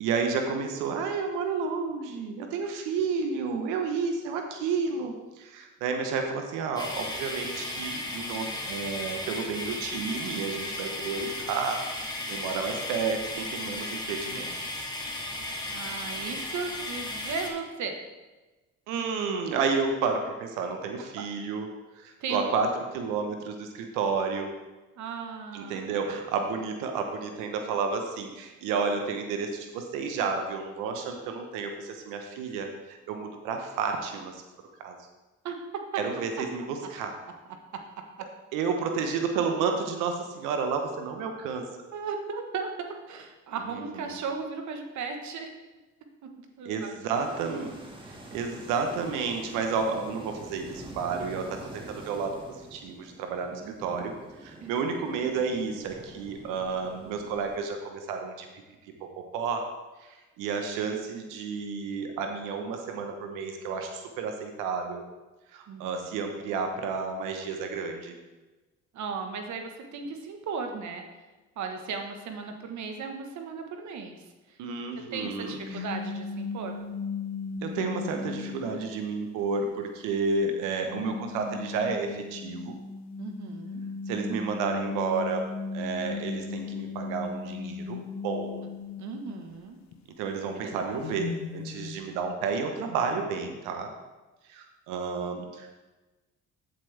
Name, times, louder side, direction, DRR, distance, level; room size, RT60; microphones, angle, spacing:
voice 1, 0.0-11.8 12.3-14.5 18.9-21.7 22.0-24.5 25.5-34.4 34.8-35.0 36.0-37.1 38.5-41.7 43.7-43.8 44.1-44.2 46.6-47.8 48.0-58.5 58.8-59.6 60.0-65.1 65.5-68.2 74.6-75.8 77.6-82.8 84.1-88.0 88.2-88.6 90.2-91.2 91.5-93.9 94.5-95.7, right 5 dB, 90° right, 4 dB, 1.0 m, -31 dB
sound 1, 6.8-17.5, left 2 dB, 15° left, 1.7 m, -35 dB
voice 2, 15.7-18.0 21.1-21.3 22.2-22.5 25.0-26.0 35.4-35.6 35.9-36.0 36.4-36.5 37.7-37.8 41.9-45.5 46.2-47.0 53.5-54.0 54.6-54.7 65.7-66.0 68.9-71.1 71.6-74.6 75.1-76.8 83.2-83.8 89.0-89.8 90.5-91.0, right 5 dB, 65° right, 5 dB, 1.3 m, -36 dB
sound 2, 47.1-57.7, right 1 dB, 15° right, 1.8 m, -46 dB
sound 3, 75.2-79.0 79.4-79.6 80.9-90.0 90.3-90.4 90.7-92.0, left 4 dB, 60° left, 1.1 m, -37 dB
8.2 x 7.7 x 3.4 m, 1.2 s
supercardioid pair, 75°, 31 cm